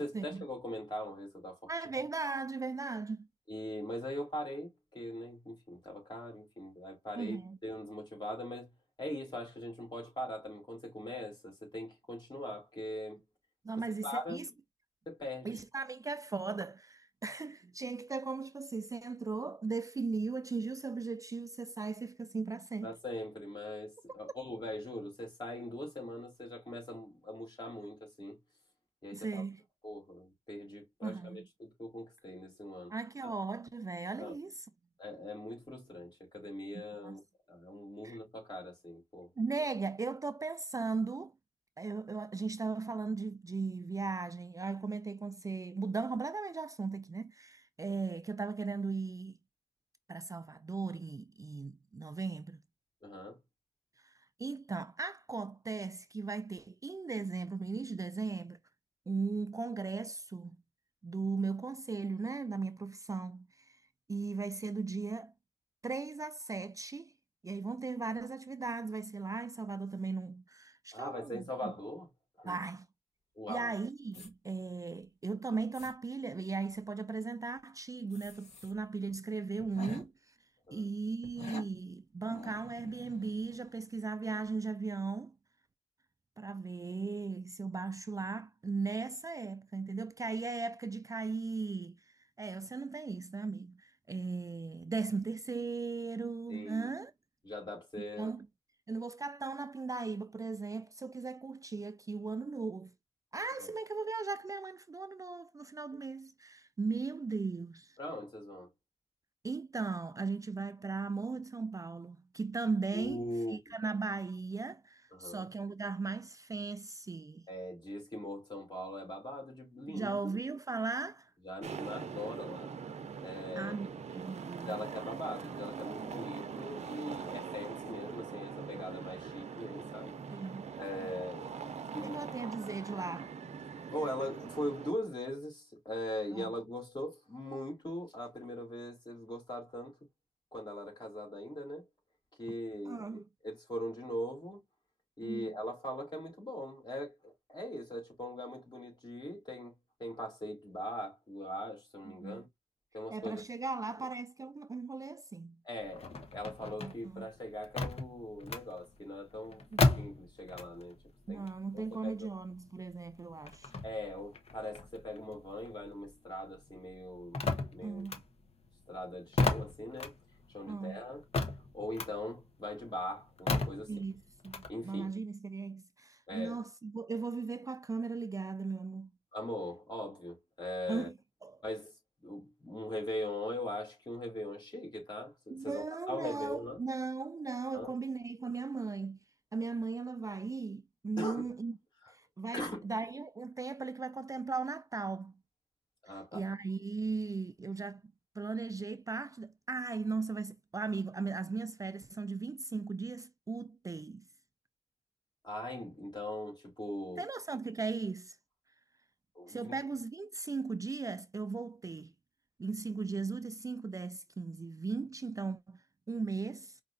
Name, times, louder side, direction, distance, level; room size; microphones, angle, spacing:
voice 1, 0.0-1.7 3.5-8.7 9.0-13.2 14.0-14.4 15.1-15.6 22.8-28.4 29.0-29.5 29.8-32.9 33.2-33.3 34.2-34.4 35.0-37.2 37.5-39.3 53.0-53.4 70.9-72.1 72.4-72.5 73.4-73.7 80.7-80.8 96.5-97.0 97.4-98.3 103.6-103.7 108.0-108.7 112.9-113.6 115.1-115.5 117.5-120.2 121.4-122.7 123.2-123.8 124.7-130.2 130.8-132.2 133.9-139.9 140.5-141.8 142.4-144.6 145.2-149.7 150.0-152.5 152.9-153.4 155.6-159.6 159.9-161.0 161.3-161.5 161.7-162.3 163.8-167.4 167.7-168.1 168.9-170.1 170.5-171.2 171.7-173.9 174.7-175.1 176.3-176.6 179.3-181.1 181.6-181.9 182.2-186.8 187.7-187.9 191.2-191.5 192.5-192.8 196.0-196.4 205.4-207.2 209.3-209.7, left 1 dB, 40° left, 3.2 m, -41 dB
voice 2, 1.7-3.3 7.2-7.6 13.6-14.5 15.4-22.9 29.1-29.6 31.0-31.5 32.9-34.7 36.7-37.2 38.0-38.2 39.4-41.3 41.8-49.4 50.1-52.6 54.0-58.6 59.1-60.6 61.0-63.8 64.1-65.3 65.8-67.1 67.4-71.7 72.4-72.9 73.5-80.4 80.7-85.3 86.4-97.1 98.2-98.5 98.9-102.9 103.3-108.0 109.4-117.4 119.9-121.3 123.6-124.7 130.3-130.7 132.0-133.3 136.3-136.5 142.9-143.2 145.2-145.5 152.0-152.4 153.1-155.6 156.8-157.3 159.7-159.9 161.3-163.7 167.8-168.2 170.7-171.0 173.9-179.1 180.9-181.1 181.4-181.6 185.5-189.2 189.5-191.8 192.1-195.4 196.1-204.2 207.2-208.4 209.5-212.1 212.6-216.8, right 4 dB, 30° right, 0.3 m, -38 dB
sound 1, 74.1-74.3 75.0-75.1 75.6-75.9 78.1-78.7 79.1-79.2 79.6-80.0 81.2-81.7 82.2-84.0 84.3-84.5, left 3 dB, 80° left, 1.2 m, -48 dB
sound 2, 121.6-134.9, right 6 dB, 80° right, 0.6 m, -43 dB
sound 3, 155.8-161.0 161.3-166.1 166.4-174.7, left 3 dB, 65° left, 0.9 m, -35 dB
5.1 x 2.8 x 2.6 m
wide cardioid pair, 95°, 11 cm